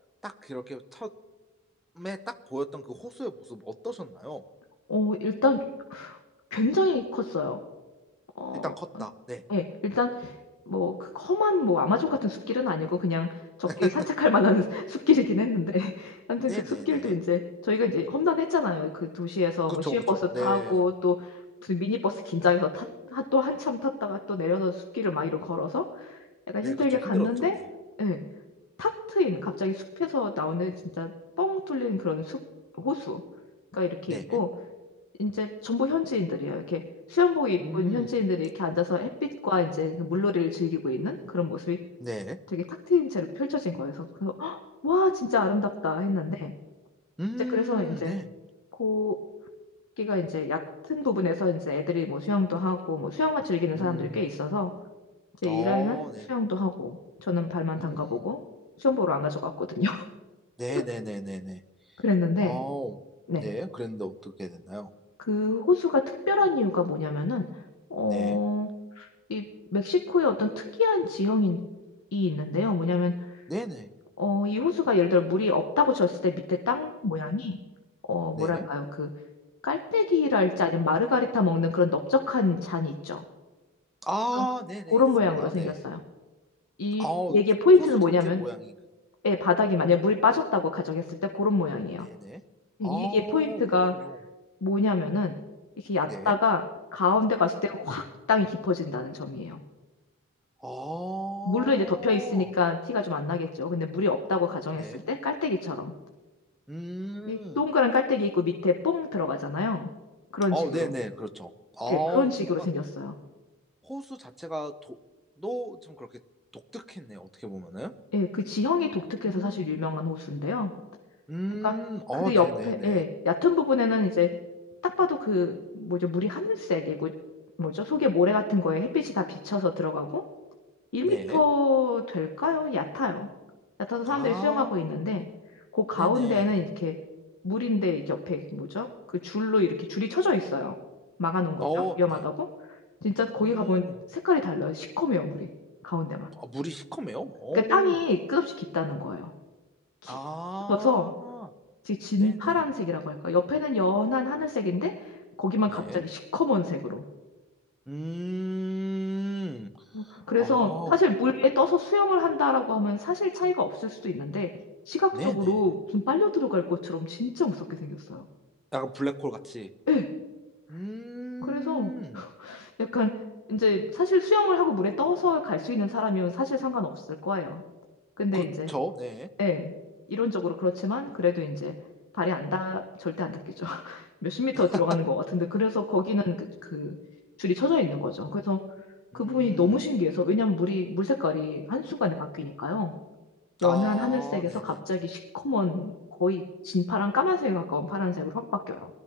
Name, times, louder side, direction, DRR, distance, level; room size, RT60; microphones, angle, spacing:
voice 1, 0.2-1.1 1.9-4.4 8.5-9.4 13.7-13.9 16.5-17.2 19.7-20.9 26.6-27.6 34.1-34.4 37.6-38.1 42.0-42.4 47.2-48.3 53.7-54.2 55.4-56.3 57.7-58.3 60.6-61.6 62.4-63.0 63.4-64.9 68.0-68.4 73.5-73.9 78.3-78.7 84.0-85.8 87.0-87.4 87.8-87.9 88.2-88.7 92.0-92.4 92.8-93.6 93.9-94.2 96.0-96.4 100.6-102.5 104.8-105.0 106.7-107.6 110.5-112.7 113.8-115.0 115.4-116.1 116.5-117.9 119.3-119.6 121.3-123.0 131.0-131.4 134.1-135.0 136.0-136.6 141.6-142.2 143.4-143.9 146.4-148.0 150.0-151.5 152.2-152.7 155.7-156.0 157.9-161.0 165.1-165.6 168.7-169.7 170.7-172.2 178.3-179.3 184.5-184.8 189.1-189.8 193.6-195.0, equal, ahead, 7 dB, 0.6 m, -35 dB
voice 2, 4.9-5.6 5.9-6.2 6.5-7.6 8.4-8.7 9.5-10.4 10.7-13.9 14.2-26.2 26.5-27.6 28.0-28.2 28.8-31.1 31.4-32.4 32.8-33.2 33.7-34.5 35.2-36.8 37.1-41.8 42.5-42.6 42.9-46.5 47.5-48.1 48.8-49.2 50.0-50.6 50.9-54.7 55.4-56.0 56.3-58.4 58.8-60.0 60.7-60.8 62.0-62.6 63.3-63.4 65.3-67.5 67.9-68.7 69.0-69.5 69.7-71.6 72.1-73.4 74.2-77.6 78.1-79.1 79.6-83.2 84.3-84.5 84.9-86.0 86.8-87.1 87.3-88.4 89.2-92.1 92.8-93.9 94.6-95.3 95.8-96.6 96.9-99.6 101.5-105.9 107.3-109.9 110.3-110.6 111.9-113.2 118.1-120.7 121.6-121.7 122.2-124.3 124.8-127.1 127.6-130.2 130.9-133.3 133.9-135.2 135.7-136.9 137.4-140.7 141.2-141.6 142.0-143.8 144.1-145.5 145.8-146.3 147.5-149.3 150.0-150.2 150.7-151.1 151.8-157.0 159.9-164.5 164.9-168.3 169.9-170.1 171.5-173.1 173.5-177.6 178.2-178.7 179.4-179.7 180.1-181.7 182.2-187.0 187.4-188.6 189.1-192.9 193.6-195.9 196.2-198.8, left 4 dB, 80° left, 5 dB, 0.7 m, -26 dB
19.0 x 12.5 x 3.6 m, 1.2 s
head